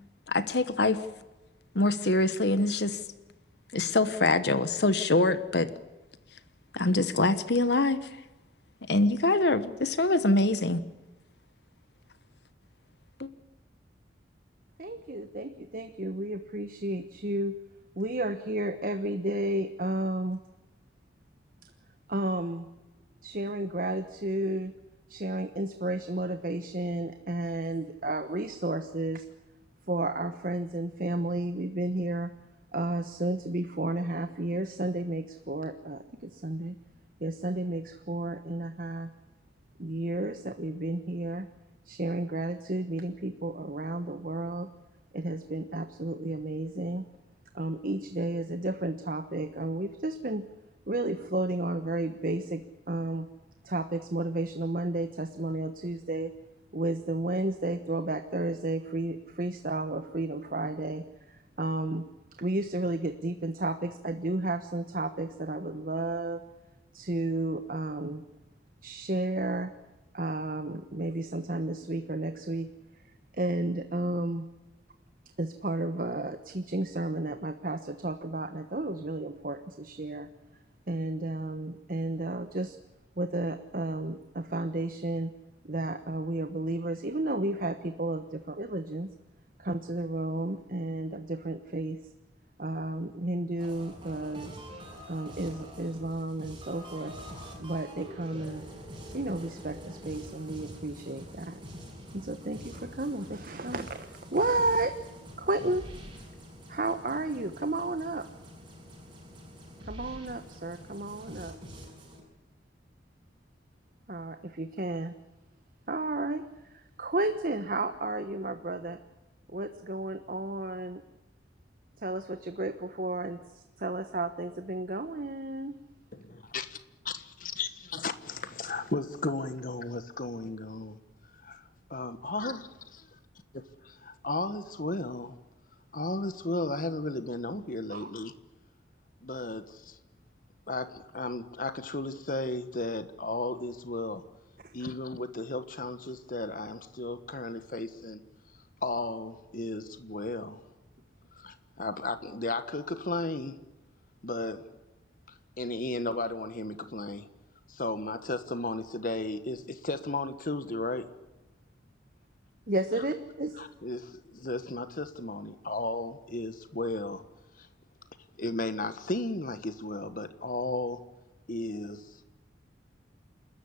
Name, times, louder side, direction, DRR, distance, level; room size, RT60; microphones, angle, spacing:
voice 1, 0.3-1.0 1.7-3.0 3.7-5.7 6.7-8.1 8.9-10.8 13.2-13.3, left 2 dB, 70° left, 13 dB, 1.2 m, -24 dB
voice 2, 14.8-17.5 18.0-20.4 21.6-21.7 22.1-22.7 23.2-24.7 25.1-29.2 29.9-32.3 32.7-36.7 37.2-39.1 39.8-41.5 41.9-44.7 45.1-47.0 47.5-50.4 50.9-53.3 53.6-56.3 56.7-62.0 62.4-66.4 66.9-68.2 68.8-69.7 70.1-72.7 73.4-74.4 75.4-80.3 80.9-82.8 83.2-85.3 85.6-89.1 89.6-92.0 92.6-94.5 95.1-97.1 97.6-98.6 99.1-101.6 102.1-104.9 105.4-105.9 106.7-108.2 109.9-111.6 114.1-115.1 115.9-116.4 116.7-119.0 119.5-121.0 122.0-125.7 137.9-138.1 144.6-144.7 162.7-163.6, right 2 dB, 50° right, 9 dB, 1.1 m, -32 dB
sound 1, 93.6-112.2, equal, 25° right, 6.8 m, -46 dB
voice 3, 126.1-126.6 127.6-131.0 131.4-131.6 131.9-133.1 133.5-135.3 135.9-138.3 139.2-140.0 140.7-144.2 144.7-148.2 148.8-150.6 151.3-153.6 154.2-154.6 155.6-157.3 157.7-161.1 162.9-163.0 163.6-167.2 167.6-167.7 168.4-171.0 171.5-172.2, left 2 dB, 50° left, 12 dB, 1.4 m, -34 dB
28.5 x 13.5 x 9.8 m, 1.1 s
head